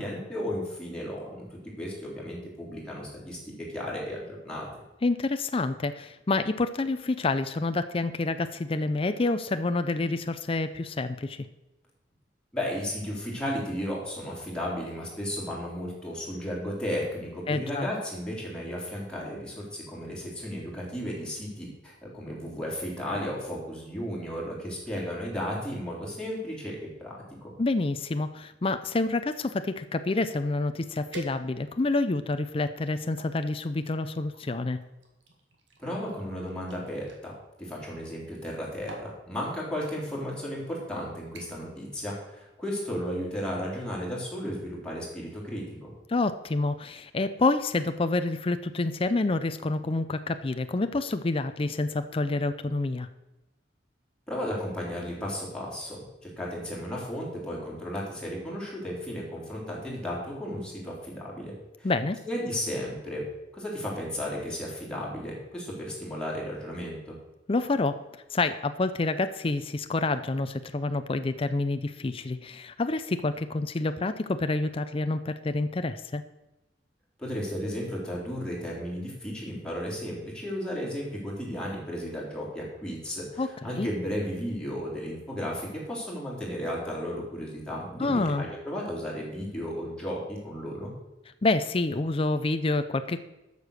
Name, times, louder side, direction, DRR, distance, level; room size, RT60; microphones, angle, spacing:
voice 1, 0.0-1.5 1.8-4.7 12.5-27.5 35.8-37.3 37.6-45.9 54.3-61.9 62.3-63.3 63.5-67.2 77.2-90.9, equal, 5° left, -5 dB, 3.8 m, -34 dB
voice 2, 5.0-11.5 17.5-17.9 27.6-34.8 46.1-53.1 61.8-62.2 67.5-68.0 68.3-76.2 83.4-83.5 83.8-83.9 88.0-88.5 91.4-93.2, left 2 dB, 30° left, 10 dB, 0.5 m, -28 dB
sound 1, 31.1-31.9 32.5-33.4 34.3-37.2 38.3-38.5 38.9-39.2 40.1-40.2 40.6-40.9 41.3-41.8 42.1-42.4 42.8-42.9, right 2 dB, 85° right, 1.9 m, -47 dB
12.0 x 6.8 x 6.5 m, 0.98 s
head